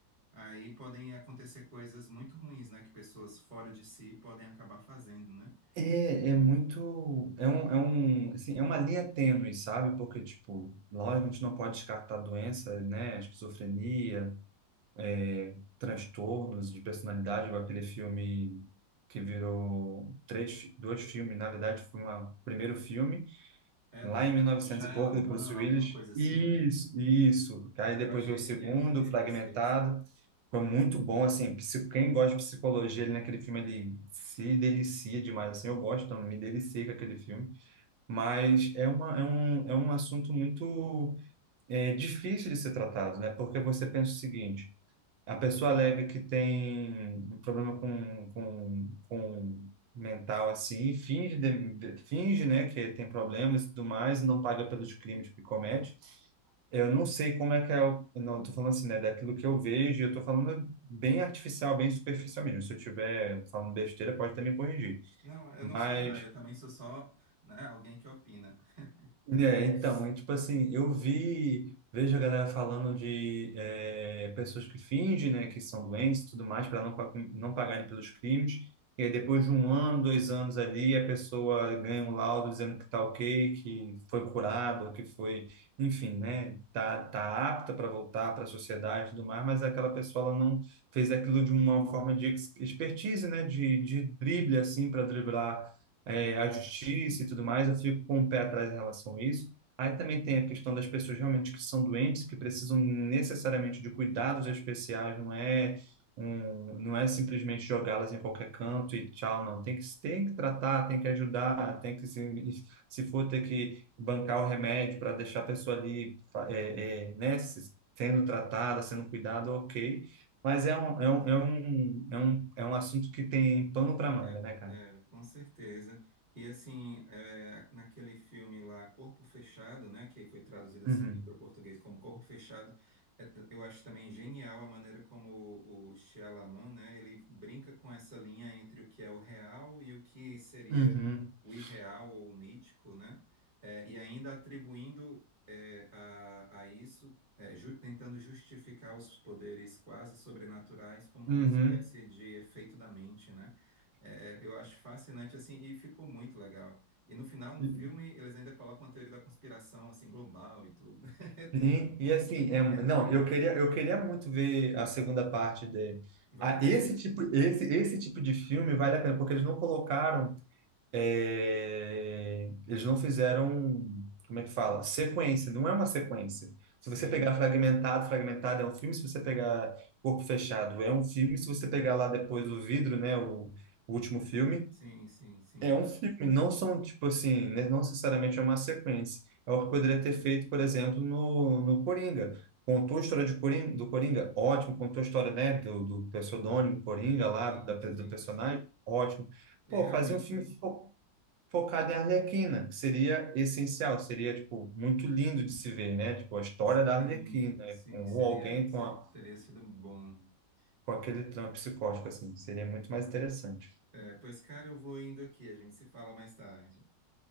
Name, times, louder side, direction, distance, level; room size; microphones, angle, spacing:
voice 1, 0.3-5.6 6.1-6.6 23.9-26.6 28.0-29.7 65.2-69.1 69.9-70.0 123.8-126.1 126.3-141.0 141.4-143.2 143.6-161.9 162.5-163.2 166.3-167.0 176.8-177.3 184.8-185.8 197.4-198.6 199.7-200.6 207.0-210.3 213.0-213.1 213.9-216.9, right 1 dB, 30° right, 1.3 m, -48 dB
voice 2, 5.8-14.4 15.0-18.7 19.1-23.5 24.0-30.0 30.5-37.5 38.1-41.2 41.7-44.7 45.3-56.2 56.7-65.0 65.6-66.2 69.3-78.7 79.0-95.7 96.1-99.5 99.8-105.9 106.2-112.6 112.9-117.7 118.0-124.7 130.9-131.2 140.7-141.3 141.6-141.7 151.3-151.9 157.6-157.9 161.5-166.0 166.4-170.4 170.9-176.5 176.8-183.6 183.9-184.8 185.6-189.2 189.5-192.4 192.7-199.5 199.7-200.9 201.5-209.0 210.9-213.7, right 4 dB, 85° right, 1.3 m, -32 dB
3.9 x 2.3 x 2.5 m
omnidirectional pair, 2.0 m